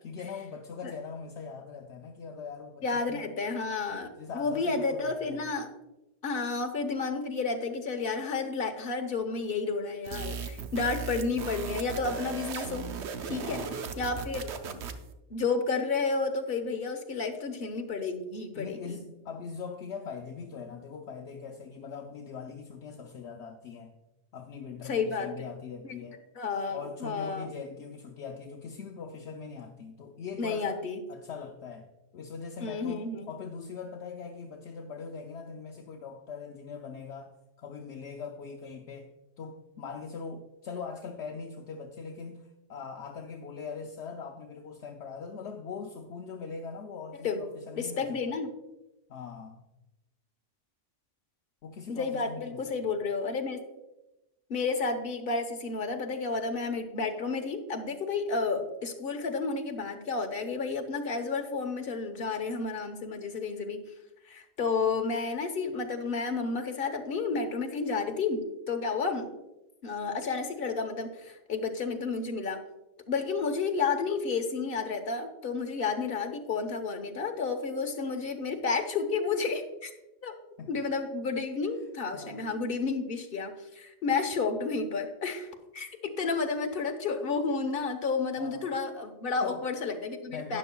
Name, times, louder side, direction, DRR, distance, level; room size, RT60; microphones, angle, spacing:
voice 1, 0.0-3.3 3.9-5.5 13.4-13.9 18.6-23.9 24.3-26.2 26.7-30.8 31.1-39.1 39.4-48.4 49.1-49.6 51.6-53.0 80.6-80.8 82.1-82.4 88.4-88.6 89.4-89.6 90.3-90.6, left 5 dB, 70° left, 3 dB, 0.9 m, -41 dB
voice 2, 2.8-5.7 6.2-12.8 13.3-13.6 14.0-14.8 15.3-19.0 24.8-25.3 25.8-26.0 26.3-27.5 30.4-31.0 32.6-33.3 47.2-47.4 47.8-48.5 51.9-53.6 54.5-63.8 64.2-69.4 69.8-72.6 73.1-79.9 80.2-80.4 80.7-90.6, left 4 dB, 50° left, 4 dB, 1.2 m, -31 dB
sound 1, 10.1-15.1, right 5 dB, 65° right, 1.0 m, -37 dB
12.0 x 9.5 x 2.3 m, 0.96 s
omnidirectional pair, 1.3 m